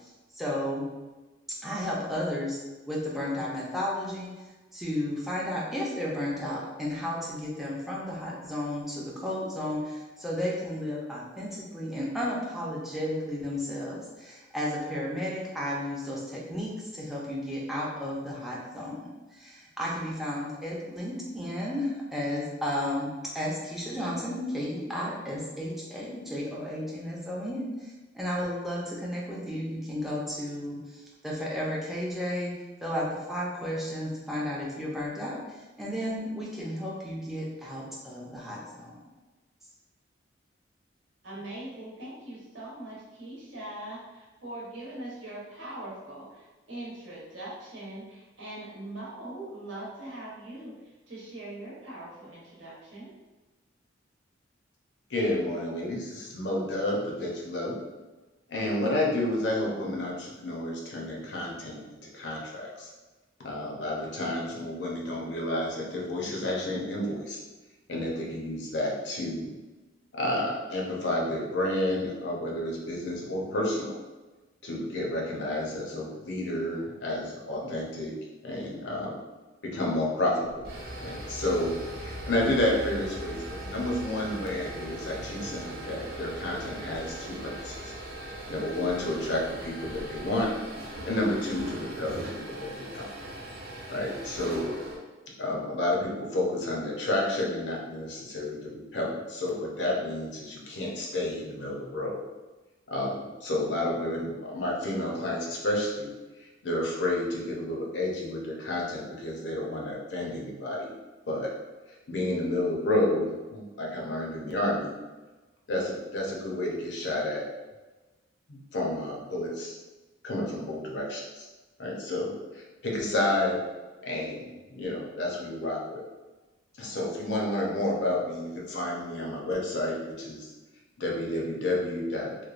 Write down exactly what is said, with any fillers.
So I help others with the burnt out methodology to find out if they're burnt out and how to get them from the hot zone to the cold zone so they can live authentically and unapologetically themselves. As a paramedic, I've used those techniques to help you get out of the hot zone. I can be found at LinkedIn as um, as Keisha Johnson, K E I S H A J O H N S O N. And I would love to connect with you. You can go to the Forever K J, fill out the five questions to find out if you're burnt out, and then we can help you get out of the hot zone. Amazing. Thank you so much, Keisha, for giving us your powerful introduction. And Mo, love to have you to share your powerful introduction. Good morning, ladies. This is Mo Dub, the Vet You Love. And what I do is I help women entrepreneurs turn their content into contracts. Uh, a lot of the times when women don't realize that their voice is actually an invoice and that they can use that to uh, amplify their brand, or whether it's business or personal, to get recognized as a leader, as authentic, and uh, become more profitable. And so, and I do that in various ways. But the number one way I do is I teach them that their content has two purposes. Number one, to attract the people that they want, and number two, to repel the people that they come. Right? So um, a lot of people focus on the attraction and not necessarily the repellent. So what that means is you can't stay in the middle of the road. Um, so a lot of women, my female clients especially, they're afraid to get a little edgy with their content because they don't want to offend anybody. But being in the middle of the road, like I learned in the Army, that's a that's a good way to get shot at from uh, bullets coming from both directions, right? So pick a side, and you know that's what you rock with. So if you want to learn more about me, you can find me on my website, which is w w w dot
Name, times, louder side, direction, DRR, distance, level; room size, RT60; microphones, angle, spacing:
voice 1, 0.3-0.9 1.6-2.6 2.9-4.3 4.7-32.5 32.8-35.4 35.8-38.9, left 1 dB, ahead, -5 dB, 0.5 m, -33 dB
voice 2, 41.2-53.1, right 1 dB, 80° right, -6 dB, 1.0 m, -41 dB
voice 3, 55.1-57.8 58.5-61.8 62.1-62.9 63.4-67.4 67.9-69.5 70.1-73.9 74.6-78.1 78.4-79.2 79.6-80.6 81.0-87.7 88.5-90.5 91.1-93.1 93.9-94.8 95.4-102.2 102.9-106.1 106.6-110.9 111.3-111.5 112.1-114.9 115.7-117.4 118.5-119.7 120.2-121.5 121.8-123.6 124.0-126.0 126.8-130.5 131.0-132.4, left 1 dB, 65° left, -2 dB, 0.6 m, -30 dB
sound 1, 80.5-95.0, right 1 dB, 50° right, 0.5 m, -39 dB
3.0 x 2.2 x 2.4 m, 1.2 s
head